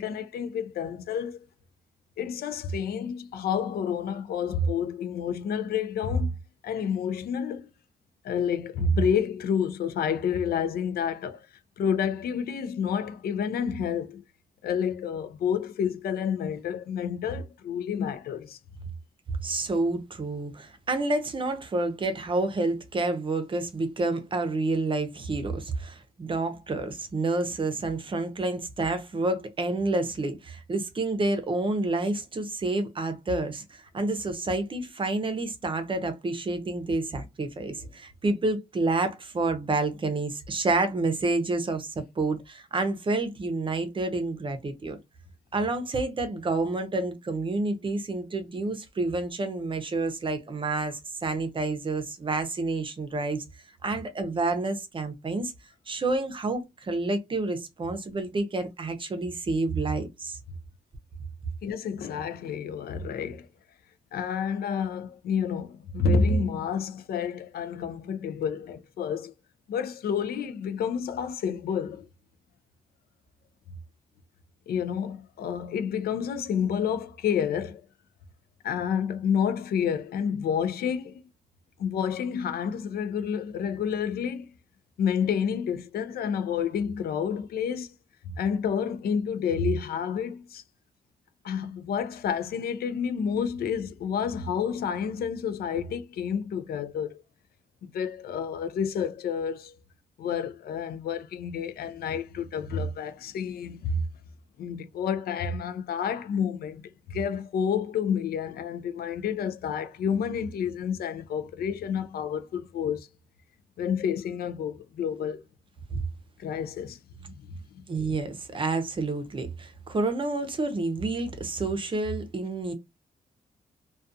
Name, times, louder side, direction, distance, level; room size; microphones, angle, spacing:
voice 1, 0.0-1.4 2.2-6.3 6.6-7.7 8.2-11.4 11.8-14.2 14.6-18.6 61.6-63.5 64.1-69.3 69.7-72.1 74.7-77.8 78.6-81.2 81.8-84.5 85.0-87.9 88.3-90.6 91.4-97.2 97.8-99.7 100.2-104.0 104.6-113.1 113.8-115.4 116.4-117.0 117.3-117.5 117.8-117.9, left 6 dB, 75° left, 0.4 m, -29 dB
voice 2, 19.4-45.0 45.5-53.4 53.8-55.5 55.9-60.4 115.9-116.0 117.9-122.7, right 2 dB, 35° right, 0.6 m, -29 dB
2.3 x 2.3 x 2.6 m
cardioid pair, 105°, 16 cm